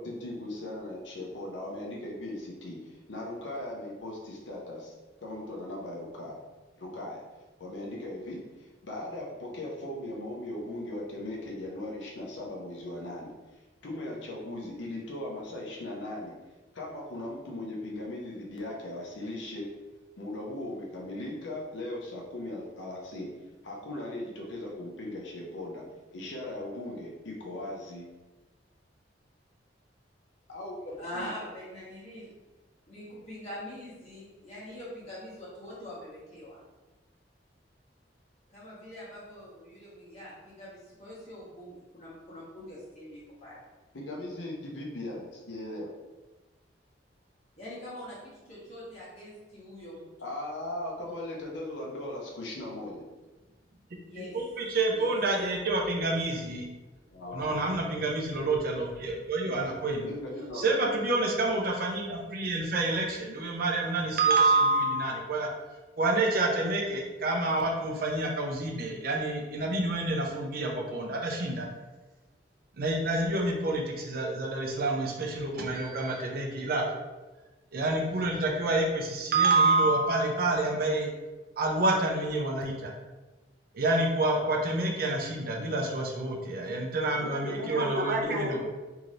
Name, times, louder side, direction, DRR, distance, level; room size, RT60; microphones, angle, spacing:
voice 1, 0.0-4.9 5.2-6.4 6.8-7.2 7.6-13.3 13.8-16.3 16.7-19.7 20.2-23.3 23.6-25.8 26.1-28.1 30.5-31.3 43.9-45.9 50.2-53.0 57.1-57.7 60.0-60.7 87.2-88.6, left 1 dB, 85° left, -2 dB, 0.6 m, -38 dB
voice 2, 31.0-32.3 32.9-36.6 38.5-43.6 47.6-50.1 54.0-54.4 54.9-55.1, left 1 dB, 40° left, -8 dB, 1.3 m, -43 dB
voice 3, 54.3-56.7 57.3-60.0 60.5-65.5 66.0-71.7 72.8-77.0 77.7-81.1 81.6-82.9 83.7-88.6, right 2 dB, 55° right, 0 dB, 0.5 m, -28 dB
3.1 x 2.7 x 2.5 m, 1.2 s
head